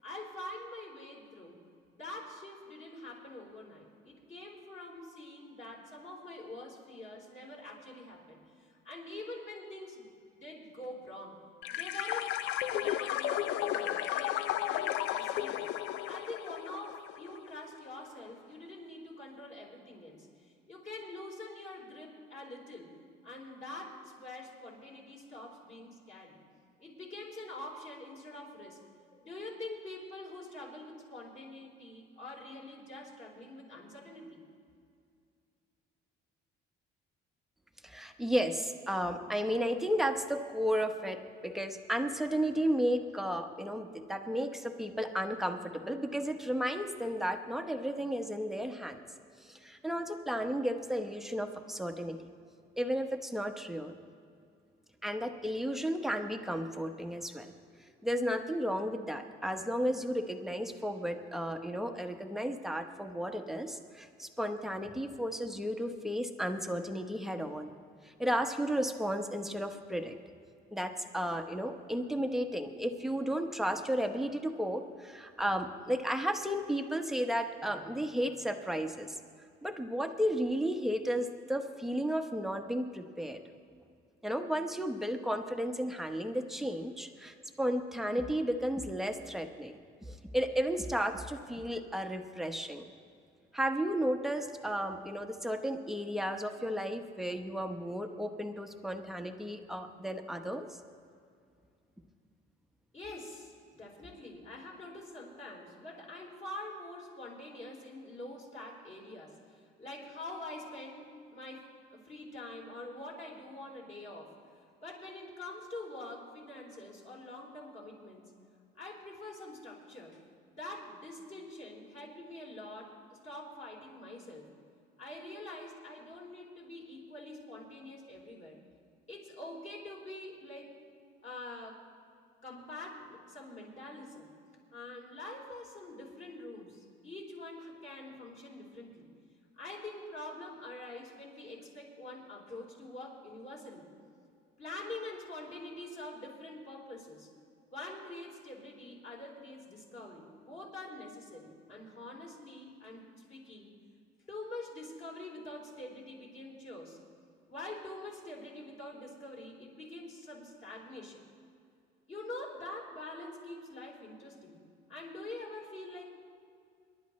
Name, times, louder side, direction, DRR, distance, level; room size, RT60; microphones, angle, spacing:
voice 1, 0.0-1.6 1.9-10.1 10.3-11.3 11.7-12.3 12.7-15.7 16.0-22.9 23.2-26.4 26.8-34.4 102.9-111.6 111.9-114.3 114.8-118.3 118.7-120.2 120.5-123.0 123.2-124.5 125.0-128.6 129.1-130.7 131.2-131.8 132.4-134.3 134.7-139.1 139.6-143.9 144.6-147.3 147.7-153.7 154.3-157.0 157.5-161.2 162.1-164.6 164.9-166.1, left 2 dB, 40° left, -3 dB, 4.1 m, -45 dB
sound 1, 11.6-17.4, left 12 dB, 80° left, 0.4 m, -33 dB
voice 2, 37.8-49.0 49.4-52.3 52.8-54.0 55.0-57.5 58.0-67.7 68.0-70.1 70.7-79.2 79.6-83.4 84.2-92.8 93.5-100.7, equal, ahead, 5 dB, 0.9 m, -33 dB
27.5 x 11.5 x 3.2 m, 2.3 s
cardioid pair, 130°, 19 cm